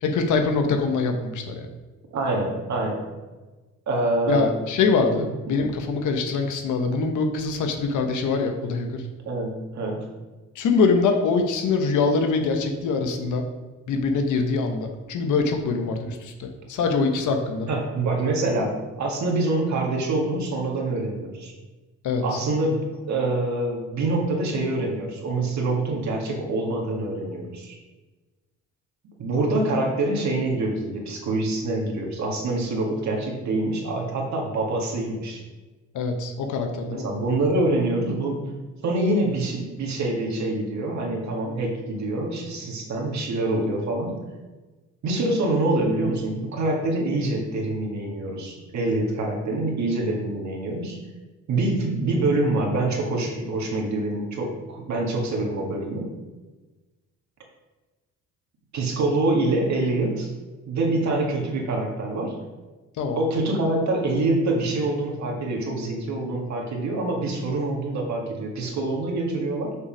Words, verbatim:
hackertyper nokta com'dan yapmamışlar yani. Aynen, aynen. Ee... Ya şey vardı, benim kafamı karıştıran kısımlarda, bunun böyle kızıl saçlı bir kardeşi var ya, o da hacker. Evet, evet. Tüm bölümler o ikisinin rüyaları ve gerçekliği arasında birbirine girdiği anda. Çünkü böyle çok bölüm vardı üst üste. Sadece o ikisi hakkında. Ha, bak mesela aslında biz onun kardeşi olduğunu sonradan öğreniyoruz. Evet. Aslında e, bir noktada şeyi öğreniyoruz. O mister Robot'un gerçek olmadığını öğreniyoruz. Burada karakterin şeyine gidiyoruz, psikolojisine gidiyoruz. Aslında mister Robot gerçek değilmiş, hatta babasıymış. Evet, o karakter. Mesela bunları öğreniyoruz. Bu sonra yine bir, bir şeyde şey gidiyor. Hani tamam hack gidiyor, işte sistem bir şeyler oluyor falan. Bir süre sonra ne oluyor biliyor musun? Bu karakterin iyice derinliğine iniyoruz. Elliot karakterinin iyice derinliğine iniyoruz. Bir, bir bölüm var. Ben çok hoş, hoşuma gidiyor benim. Çok, ben çok severim o bölümü. Psikoloğu ile Elliot ve bir tane kötü bir karakter var. Tamam. O kötü karakter Elliot'ta bir şey olduğunu fark ediyor. Çok zeki olduğunu fark ediyor ama bir sorun olduğunu da fark ediyor. Psikoloğunu getiriyorlar.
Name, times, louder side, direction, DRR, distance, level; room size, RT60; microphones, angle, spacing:
voice 1, 0.0-1.7 4.3-9.0 10.6-13.4 13.9-17.7 22.0-22.4 35.9-37.1 63.0-63.2, left 4 dB, 80° left, 5 dB, 1.1 m, -24 dB
voice 2, 2.1-3.1 3.9-4.5 5.2-5.6 9.3-10.1 17.7-21.5 22.2-27.8 29.2-35.4 36.9-38.4 38.8-44.2 45.0-51.0 51.5-56.1 58.7-60.3 60.7-62.4 63.2-69.8, right 2 dB, 65° right, 0 dB, 2.0 m, -25 dB
6.7 x 5.6 x 5.2 m, 1.2 s
cardioid pair, 90°, 30 cm